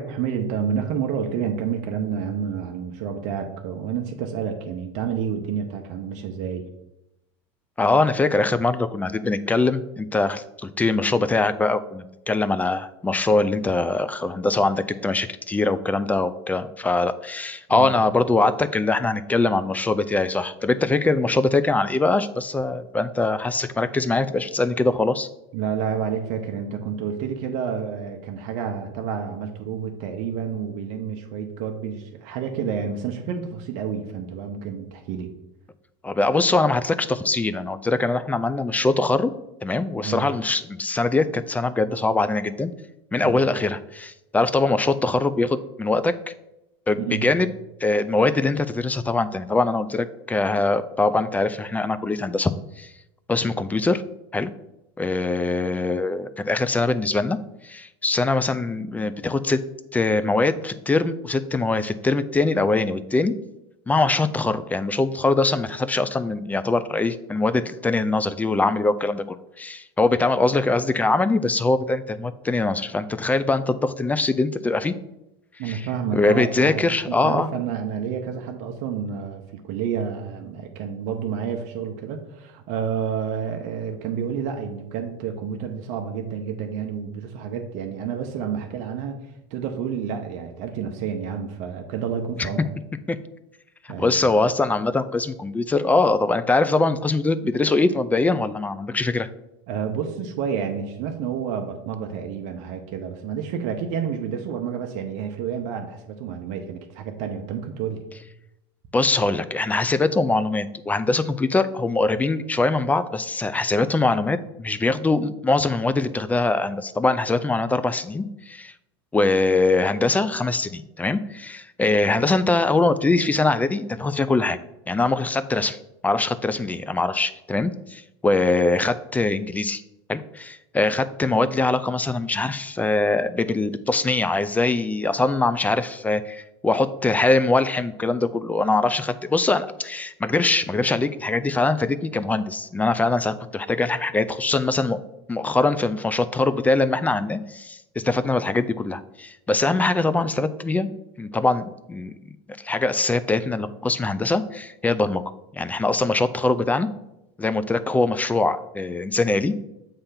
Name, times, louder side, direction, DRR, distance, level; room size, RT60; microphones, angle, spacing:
voice 1, 0.0-6.6 17.7-18.0 25.5-35.3 40.0-40.2 43.3-43.4 46.9-47.3 75.6-89.2 89.5-92.6 93.9-94.3 99.7-108.0, right 7 dB, 60° right, 4 dB, 0.9 m, -29 dB
voice 2, 7.8-25.3 36.0-39.3 39.6-42.7 43.1-46.1 46.9-47.5 47.8-52.9 53.3-54.0 54.3-54.5 55.0-57.4 57.6-59.6 59.9-63.3 63.9-74.9 75.7-75.8 76.1-77.5 92.4-92.5 93.1-93.2 94.0-99.3 108.9-118.7 119.1-124.6 124.9-125.8 126.0-129.8 130.1-145.0 145.3-150.9 151.2-152.1 152.6-155.2 155.5-156.9 157.4-159.5, left 3 dB, 10° left, 13 dB, 0.3 m, -22 dB
7.2 x 3.3 x 5.7 m, 0.89 s
supercardioid pair, 115°, 15 cm